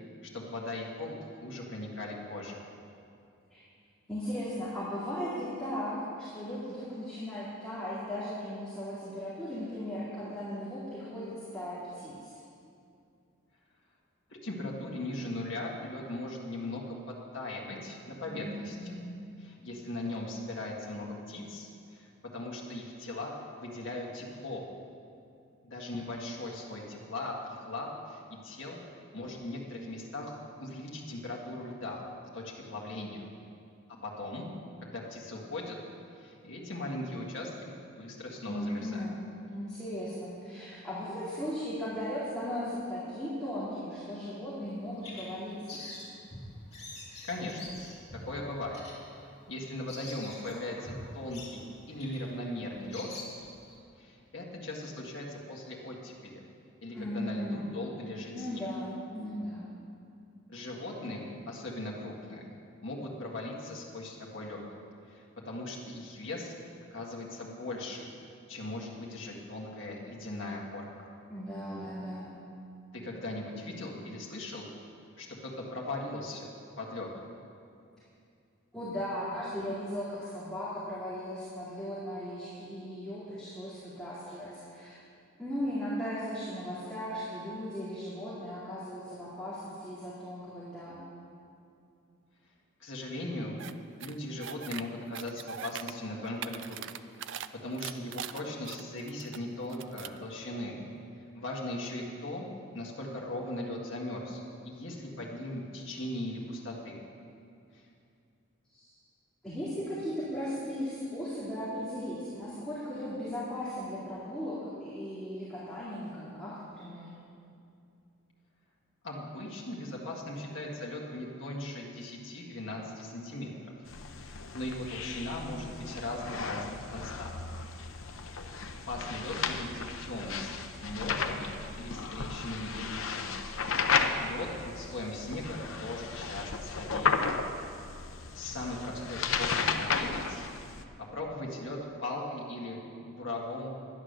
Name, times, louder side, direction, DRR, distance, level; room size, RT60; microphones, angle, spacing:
voice 1, 0.3-2.6 14.3-19.0 19.4-23.3 23.6-24.7 25.6-28.8 29.1-32.0 32.3-33.2 34.0-34.5 34.8-35.8 36.2-39.1 47.2-47.7 48.2-48.8 49.5-51.6 51.9-53.1 54.0-56.4 56.8-58.7 60.5-62.5 62.8-64.6 65.1-66.5 66.9-68.1 68.5-71.1 72.9-74.6 75.2-76.5 76.8-77.1 92.8-93.6 94.0-96.8 97.2-100.8 101.3-102.5 102.7-107.0 107.7-107.8 119.0-123.7 124.1-127.5 128.2-128.6 128.9-130.5 130.8-131.5 131.8-133.4 134.2-134.5 134.8-137.2 138.3-140.4 141.0-143.7, left 1 dB, 70° left, -3 dB, 1.8 m, -39 dB
voice 2, 4.1-12.3 18.2-19.2 38.5-39.2 39.5-45.8 56.9-57.6 58.2-59.8 71.3-72.4 78.7-84.9 85.4-91.0 108.7-108.9 109.4-117.1, equal, 5° left, -11 dB, 2.4 m, -37 dB
Bird vocalization bird call bird song, 44.6-53.8, left 2 dB, 30° left, 2.9 m, -46 dB
sound 1, 93.6-93.7 94.0-94.8 95.1-95.9 96.2-97.5 97.8-99.4 99.7-100.2, right 9 dB, 70° right, 0.4 m, -41 dB
sound 2, 123.9-140.8, left 5 dB, 90° left, 0.7 m, -34 dB
11.0 x 9.9 x 6.6 m, 2.4 s
head